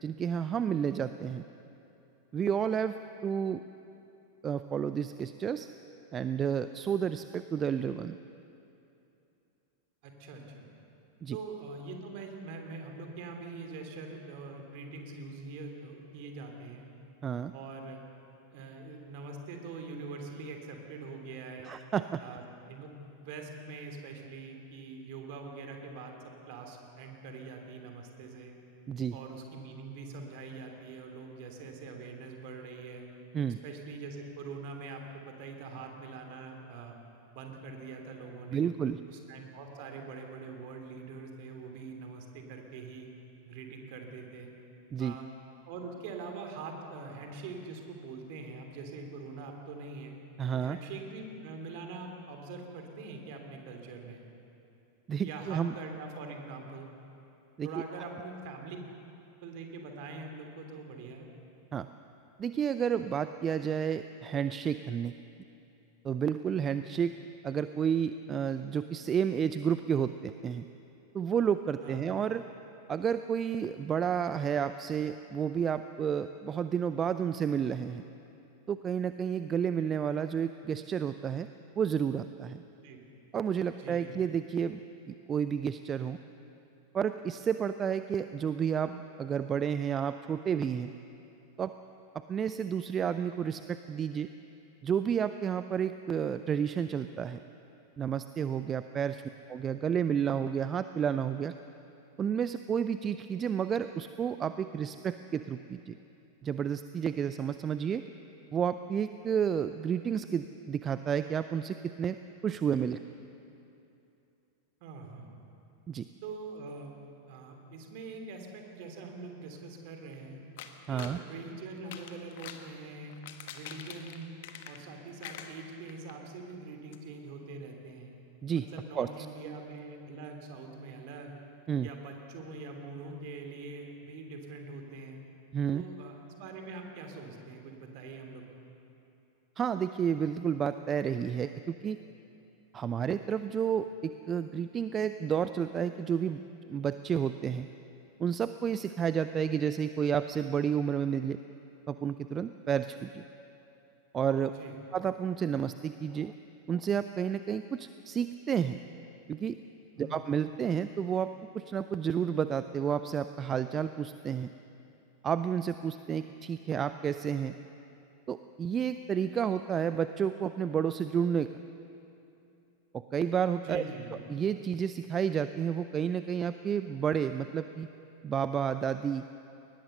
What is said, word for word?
जिनके यहाँ हम मिलने जाते हैं. We all have to follow this gestures and show the respect to the Elder one. अच्छा, अच्छा। जी. तो अ, ये तो मैं मैं मैं हम लोग के यहाँ भी ये जेस्चर अ, ग्रीटिंग्स यूज़ किए अ, किए जाते हैं हाँ. और अ, नमस्ते तो यूनिवर्सली एक्सेप्टेड हो गया है। अ, यू नो वेस्ट में स्पेशली कि योगा वगैरह के बाद सब क्लास एंड करी जाती है नमस्ते से जी. और उसकी मीनिंग भी समझाई जाती है और लोग जैसे-जैसे अवेयरनेस बढ़ रही है, हुँ. स्पेशली जैसे कोरोना में आपको पता ही था हाथ मिलाना अ, बंद कर दिया था लोगों ने। बिल्कुल. उस टाइम बहुत सारे बड़े-बड़े वर्ल्ड लीडर्स थे, वो भी नमस्ते करके ही ग्रीटिंग करते थे। जी. अ, और उसके अलावा हाथ अ, हैंडशेक जिसको बोलते हैं, अब जैसे कोरोना अब तो नहीं है, हाँ. हैंडशेक भी अ, मिलाना आप ऑब्ज़र्व करते हैं क्या अपने कल्चर में? या देखिए हग हम करना फॉर एग्ज़ाम्पल? थोड़ा देखिए अगर अपनी फैमिली एग्ज़ाम्पल देके बताएँ हम लोग को तो बढ़िया है। हाँ, देखिए अगर बात किया जाए हैंडशेक करने की, तो बिल्कुल हैंडशेक अगर कोई अ, जो कि सेम एज ग्रुप के होते हैं, तो वो लोग करते हाँ, हैं और अगर कोई बड़ा है आपसे, वो भी आप अ, बहुत दिनों बाद उनसे मिल रहे हैं, तो कहीं न कहीं एक गले मिलने वाला जो एक गेस्चर होता है, वो ज़रूर आता है। जी। और मुझे लगता जी, है कि ये बिल्कुल। देखिए कि कोई भी गेस्चर हो, फ़र्क इससे पड़ता है कि जो भी आप अगर बड़े हैं या आप छोटे भी हैं, तो आप अपने से दूसरे आदमी को रिस्पेक्ट दीजिए। जो भी आपके यहाँ पर एक ट्रेडिशन चलता है, नमस्ते हो गया, पैर छूना हो गया, गले मिलना हो गया, हाथ मिलाना हो गया, उनमें से कोई भी चीज़ कीजिए मगर उसको आप एक रिस्पेक्ट के थ्रू कीजिए। ज़बरदस्ती जगह से समझ समझिए, वो आपकी एक ग्रीटिंग्स की दिखाता है कि आप उनसे कितने खुश हुए मिलके। हाँ, हाँ। जी। तो अ अ, इसमें एक एस्पेक्ट जैसा हम लोग डिस्कस कर रहे हैं कि हाँ, रिलीजन अलग-अलग होते हैं, रिलीजन और साथ ही साथ एज के हिसाब से भी ग्रीटिंग चेंज होते रहते हैं। जी, मतलब ऑफ़ नॉर्थ कोर्स। इंडिया में अलग, साउथ में अलग हुँ, या बच्चों या बूढ़ों के लिए भी डिफरेंट होते हैं। हुँ। तो अ, इस बारे में आप क्या सोचते हैं? कुछ बताइए हम लोग को? हाँ, देखिए ये बिल्कुल बात तय रही है क्योंकि हमारे तरफ जो एक ग्रीटिंग का एक दौर चलता है कि जो भी बच्चे होते हैं, उन सबको ये सिखाया जाता है कि जैसे ही कोई आपसे बड़ी उम्र में मिले, तो आप उनके तुरंत पैर छूजिए और जी, उसके बाद आप उनसे नमस्ते कीजिए। उनसे आप कहीं न कहीं कुछ सीखते हैं, क्योंकि जब हुँ, आप मिलते हैं, तो वो आपको कुछ ना कुछ ज़रूर बताते हैं। वो आपसे आपका हाल-चाल पूछते हैं, आप भी उनसे पूछते हैं कि ठीक है, आप कैसे हैं? तो ये एक तरीका होता है बच्चों को अपने बड़ों से जुड़ने का। और कई बार होता जी, है जी, जो ये चीज़ें सिखाई जाती हैं वो कहीं न कहीं आपके बड़े मतलब कि बाबा, दादी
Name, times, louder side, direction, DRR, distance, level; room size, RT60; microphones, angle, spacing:
voice 1, 0.0-1.4 2.3-3.0 3.2-3.6 4.4-5.7 6.1-8.2 11.2-11.4 17.2-17.5 21.6-22.2 28.9-29.2 33.3-33.6 38.5-39.0 44.9-45.1 50.4-50.8 55.1-55.7 57.6-57.7 61.7-61.9 62.4-65.1 66.0-67.1 67.4-70.6 71.1-72.4 72.9-78.0 78.7-81.5 81.8-82.6 83.3-84.8 85.1-86.2 86.9-90.9 91.6-91.7 92.3-94.3 94.8-97.4 98.0-99.2 99.5-101.5 102.2-106.0 106.4-108.0 108.5-112.2 112.4-113.0 115.9-116.0 120.9-121.2 128.4-128.7 129.0-129.1 131.7-131.9 135.5-135.8 139.6-142.0 142.7-146.4 146.7-147.7 148.2-151.4 151.9-153.2 154.1-154.5 154.9-156.3 156.7-158.8 159.3-159.6 160.0-161.3 161.5-164.5 165.2-167.5 168.3-171.5 172.9-173.8 174.3-177.9 178.2-179.2, right 8 dB, 25° right, 11 dB, 0.5 m, -31 dB
voice 2, 10.0-10.7 11.3-16.9 17.5-18.0 18.5-21.7 22.2-22.4 22.7-28.5 29.1-33.0 33.5-37.0 37.3-38.7 39.0-43.1 43.4-44.5 45.0-45.3 45.7-50.1 50.5-54.2 55.2-56.9 57.6-58.8 59.4-61.3 66.6-66.9 71.8-72.0 82.8-83.0 83.8-84.2 114.8-115.4 116.2-116.9 117.3-120.4 120.9-123.2 123.5-124.3 124.7-128.1 128.5-131.3 131.8-135.2 135.7-138.6 154.5-154.7 159.9-160.2 173.6-174.1, right 4 dB, 45° right, 4 dB, 3.0 m, -43 dB
sound 1, 120.6-121.2 121.8-122.7 123.1-124.9 125.2-126.1 126.5-126.6 126.9-127.0, left 9 dB, 50° left, 1.4 m, -45 dB
22.0 x 19.5 x 6.7 m, 2.8 s
figure-of-eight pair, 90°, 0 cm